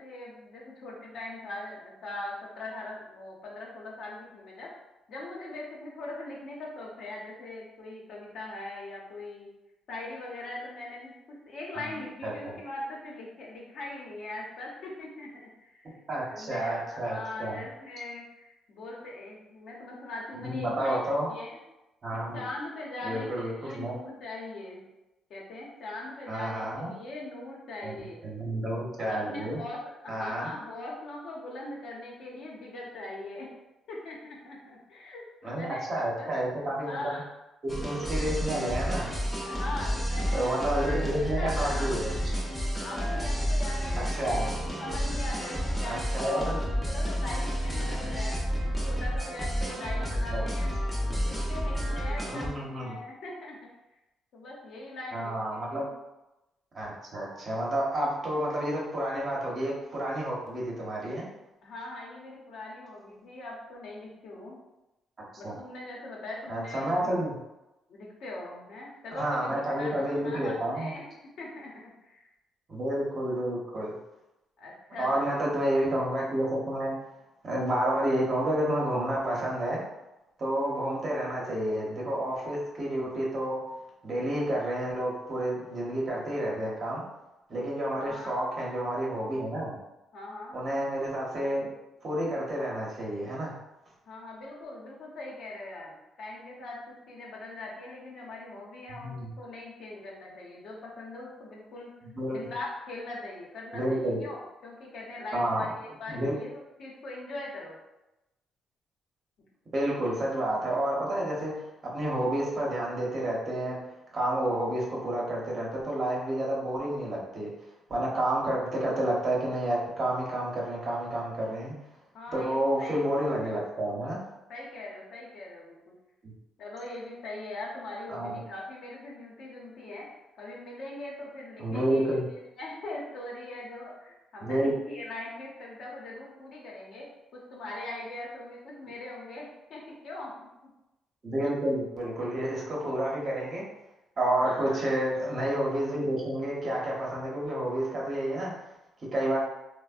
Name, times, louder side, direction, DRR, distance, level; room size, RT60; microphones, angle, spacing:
voice 1, 0.0-4.7 5.1-9.5 9.9-16.0 16.3-21.0 21.3-21.6 22.1-24.8 25.3-28.2 29.0-33.5 33.9-36.4 36.8-37.3 39.4-41.9 42.8-44.3 44.8-46.5 46.8-50.7 51.2-53.7 54.3-55.9 61.6-64.6 65.4-67.1 67.9-72.3 74.6-75.3 87.9-88.4 90.1-90.6 94.0-101.9 102.3-106.5 106.8-107.8 122.1-123.7 124.5-125.8 126.6-130.1 130.4-137.1 137.3-140.3 140.6-140.7 144.4-144.8, left 2 dB, 70° left, -3 dB, 0.8 m, -41 dB
voice 2, 12.2-12.5 16.1-17.6 20.3-21.3 22.0-22.4 23.0-23.9 26.3-26.9 27.8-27.9 28.2-29.6 30.1-30.5 35.4-37.1 37.6-39.2 40.3-42.1 44.0-44.5 45.9-46.6 50.3-50.4 52.3-53.0 55.1-55.9 56.7-61.2 65.4-65.5 66.5-67.3 69.2-70.9 72.7-74.0 75.0-76.9 77.4-79.8 80.4-83.6 84.0-87.0 87.5-89.8 90.5-91.7 92.0-93.5 98.9-99.3 102.1-102.4 103.7-104.2 105.3-105.7 106.1-106.4 109.7-111.5 111.8-113.8 114.1-117.5 117.9-121.7 122.3-124.2 126.2-126.3 128.1-128.4 131.6-132.3 134.4-134.7 141.2-143.6 144.2-148.5 149.1-149.4, right 1 dB, 45° right, -4 dB, 0.8 m, -30 dB
sound 1, 37.7-52.5, equal, ahead, 0.6 m, -30 dB
3.3 x 2.1 x 2.4 m, 0.97 s
cardioid pair, 90°, 0 cm